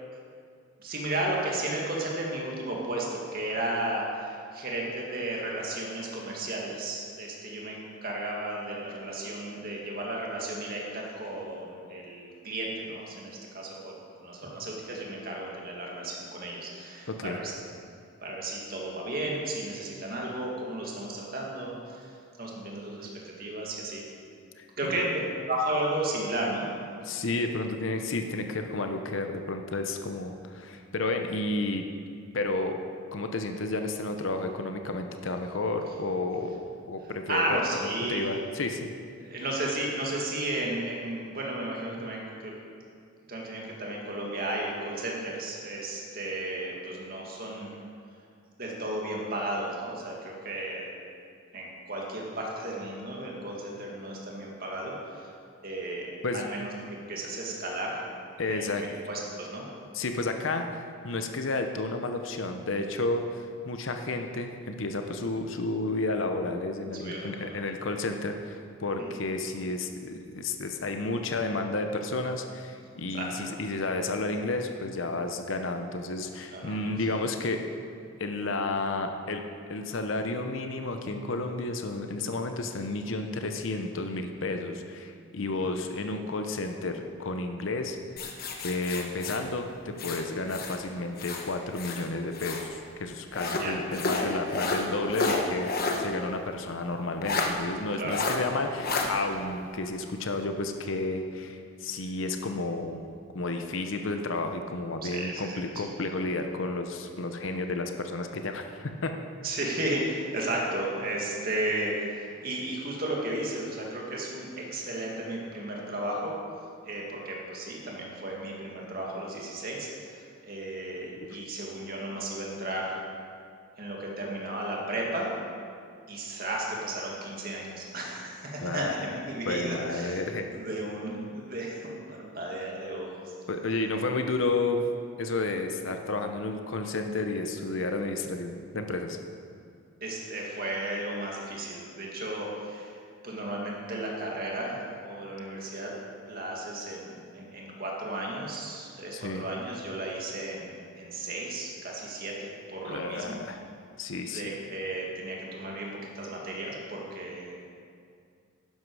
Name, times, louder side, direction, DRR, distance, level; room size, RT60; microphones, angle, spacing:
voice 1, 0.8-13.9 14.2-17.5 18.2-24.0 24.8-26.7 37.3-38.3 39.2-42.5 43.3-47.7 48.6-50.9 51.5-55.3 55.6-56.1 56.3-58.1 58.4-59.6 67.0-67.5 69.0-69.2 73.1-73.3 76.5-77.1 85.6-85.8 93.5-93.7 97.9-98.2 105.0-105.6 109.4-116.3 116.8-123.0 123.8-125.3 126.1-130.2 130.5-133.3 140.0-145.9 146.3-153.4 154.3-157.6, right 1 dB, 45° right, -2 dB, 2.1 m, -34 dB
voice 2, 17.1-17.4 24.6-25.0 27.0-31.8 32.3-32.8 33.1-36.6 36.9-37.6 38.1-38.9 56.2-56.5 58.4-58.8 59.9-77.6 78.2-79.4 79.7-88.0 88.6-95.7 96.0-103.0 103.3-109.1 128.6-130.5 133.5-134.8 135.2-139.2 149.1-149.4 152.8-153.6 154.0-154.5, left 2 dB, 75° left, 6 dB, 0.8 m, -31 dB
sound 1, 88.2-90.8 91.2-92.7 93.3-96.1 96.4-96.5 97.2-97.5 98.1-98.4 98.8-99.1, left 3 dB, 45° left, 1.1 m, -31 dB
12.0 x 10.5 x 4.8 m, 2.3 s
head